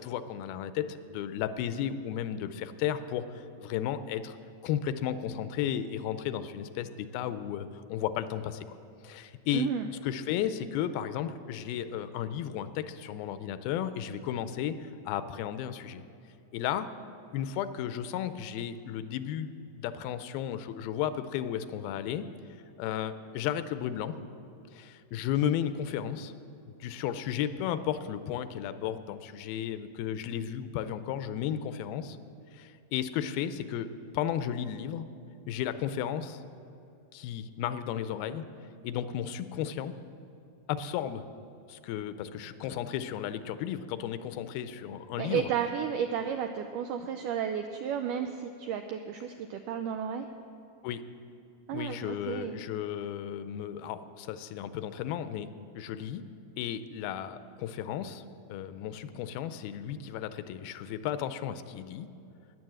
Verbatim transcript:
je vois qu'on a dans la tête, de l'apaiser ou même de le faire taire pour vraiment être complètement concentré et rentrer dans une espèce d'état où, heu, on voit pas le temps passer, quoi. Et ce Mmh. que je fais, c'est que, par exemple, j'ai, heu, un livre ou un texte sur mon ordinateur et je vais commencer à appréhender un sujet. Et là, une fois que je sens que j'ai le début d'appréhension, je je vois à peu près où est-ce qu'on va aller, heu, j'arrête le bruit blanc, je me mets une conférence du sur le sujet, peu importe le point qu'elle aborde dans le sujet, que je l'ai vu ou pas vu encore, je mets une conférence et ce que je fais, c'est que pendant que je lis le livre, j'ai la conférence qui m'arrive dans les oreilles et donc mon subconscient absorbe ce que parce que je suis concentré sur la lecture du livre. Quand on est concentré sur un Et livre, tu arrives et tu arrives à te concentrer sur la lecture, même si tu as quelque chose qui te parle dans l'oreille? oui, oui, Ah, je OK. je me alors ça, c'est un peu d'entraînement, mais je lis et la conférence, heu, mon subconscient, c'est lui qui va la traiter. Je fais pas attention à ce qui est dit,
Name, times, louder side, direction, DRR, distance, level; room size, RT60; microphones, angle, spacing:
voice 1, 0.0-4.4 4.6-8.8 9.0-9.7 10.0-16.0 16.5-16.9 17.3-19.5 19.8-22.3 22.8-24.1 24.7-26.3 26.7-32.2 32.5-33.9 34.1-35.1 35.5-36.4 37.1-38.4 38.8-39.9 40.7-41.3 41.7-45.5 50.8-51.0 51.7-55.5 55.8-56.3 56.6-62.1, left 10 dB, 80° left, 12 dB, 2.4 m, -34 dB
voice 2, 9.5-9.9 45.2-50.3 51.7-52.6, right 8 dB, 85° right, 7 dB, 1.8 m, -33 dB
14.0 x 10.0 x 7.6 m, 2.7 s
omnidirectional pair, 4.3 m